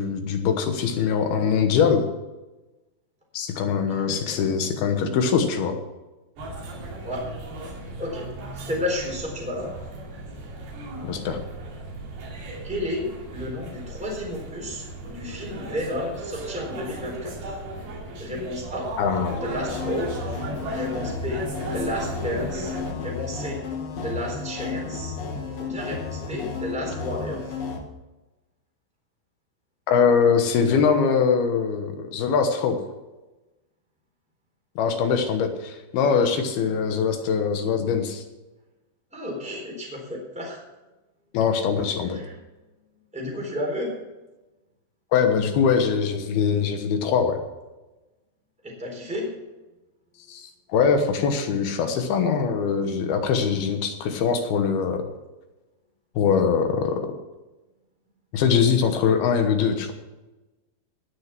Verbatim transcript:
du box-office numéro un mondial, c'est quand même, euh, c'est que c'est c'est quand même quelque chose, tu vois. Ouais, ok. Celle-là, je suis sûr que tu vas l'avoir. J'espère. Quel est le nom du troisième opus du film Venom sorti en deux mille vingt-quatre? Réponse A, Alors, The Last Hope. Réponse B, The Last Dance. Réponse C, The Last Chance. Ou bien réponse D, The Last Warrior. euh, c'est Venom euh, The Last Hope. Non, je t'embête, je t'embête. Non, euh, je sais que c'est euh, The Last, euh, The Last Dance. Ah, ok, tu m'as fait peur. Non, je t'embête, je t'embête. Et du coup, tu l'avais. Ouais, bah du coup, ouais, j'ai j'ai vu les, j'ai vu les trois, ouais. Et t'as kiffé? Ouais, franchement, je suis, je suis assez fan, hein. Euh, j'ai- Après, j'ai j'ai une petite préférence pour le, euh, pour, euh, en fait, j'hésite entre le un et le deux, tu vois.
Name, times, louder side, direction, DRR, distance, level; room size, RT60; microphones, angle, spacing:
voice 1, 0.0-2.1 3.3-5.8 11.0-11.4 19.0-19.4 29.9-32.8 34.8-38.2 41.3-42.2 45.1-47.4 50.3-55.1 56.2-57.0 58.3-59.9, left 6 dB, 70° left, 6 dB, 2.9 m, -22 dB
voice 2, 3.9-4.4 7.0-7.2 8.0-8.2 8.5-9.7 12.6-17.6 18.2-18.9 19.4-20.1 20.7-23.6 23.9-25.1 25.6-27.5 39.1-40.6 42.0-42.3 43.1-43.9 48.6-49.3, left 1 dB, ahead, -1 dB, 3.3 m, -32 dB
sound 1, 6.4-22.9, right 2 dB, 65° right, 4.5 m, -36 dB
sound 2, 19.5-27.8, left 5 dB, 55° left, 2.0 m, -33 dB
18.0 x 6.5 x 5.9 m, 1.1 s
omnidirectional pair, 5.0 m